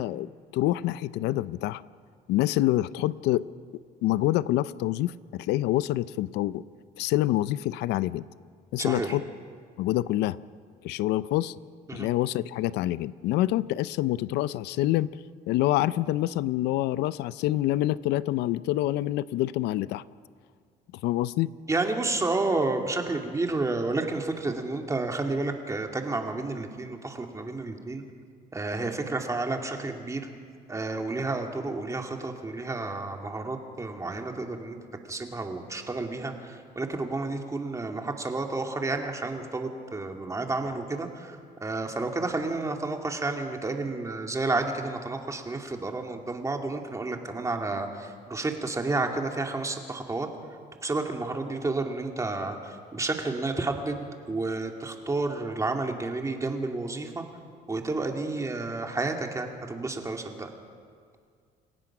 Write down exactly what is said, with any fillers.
تروح ناحية الهدف بتاعها. الناس اللي هتحط مجهودها كلها في التوظيف هتلاقيها وصلت في التو... في السلم الوظيفي لحاجة عالية جدا. الناس اللي صحيح. هتحط مجهودها كلها في الشغل الخاص تلاقيها وصلت لحاجات عالية جدا. انما تقعد تقسم وتترأس على السلم، اللي هو عارف انت المثل اللي هو الرأس على السلم، لا منك طلعت مع اللي طلع ولا منك فضلت مع اللي تحت. انت فاهم قصدي؟ يعني بص اه بشكل كبير، ولكن فكرة ان انت خلي بالك تجمع ما بين الاتنين وتخلط ما بين الاتنين آه، هي فكرة فعالة بشكل كبير، آه، وليها طرق وليها خطط وليها مهارات معينة تقدر ان انت تكتسبها وتشتغل بيها. ولكن ربما دي تكون محادثة لوقت آخر يعني عشان مرتبط آه، بميعاد عمل وكده. آه، فلو كده خلينا نتناقش يعني ونتقابل زي العادي كده، نتناقش ونفرد آرائنا قدام بعض. وممكن أقول لك كمان على روشتة سريعة كده فيها خمس ست خطوات تكسبك المهارات دي، وتقدر إن أنت بشكل ما تحدد وتختار العمل الجانبي جنب الوظيفة، وتبقى دي آه، حياتك يعني. هتتبسط أوي صدقني.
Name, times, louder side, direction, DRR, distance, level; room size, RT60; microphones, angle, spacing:
voice 1, 0.0-1.8 2.3-3.5 4.0-6.6 7.0-8.3 8.7-9.3 9.8-10.4 10.8-11.5 11.9-15.1 15.5-20.0 21.0-21.5, left 15 dB, 85° left, 18 dB, 0.5 m, -26 dB
voice 2, 8.8-9.2 11.9-12.1 21.7-28.0 28.5-30.3 30.7-34.8 35.1-41.4 41.6-50.3 50.8-57.2 57.7-60.5, right 3 dB, 20° right, 3 dB, 2.4 m, -31 dB
28.5 x 16.0 x 6.0 m, 2.1 s
cardioid pair, 110°, 17 cm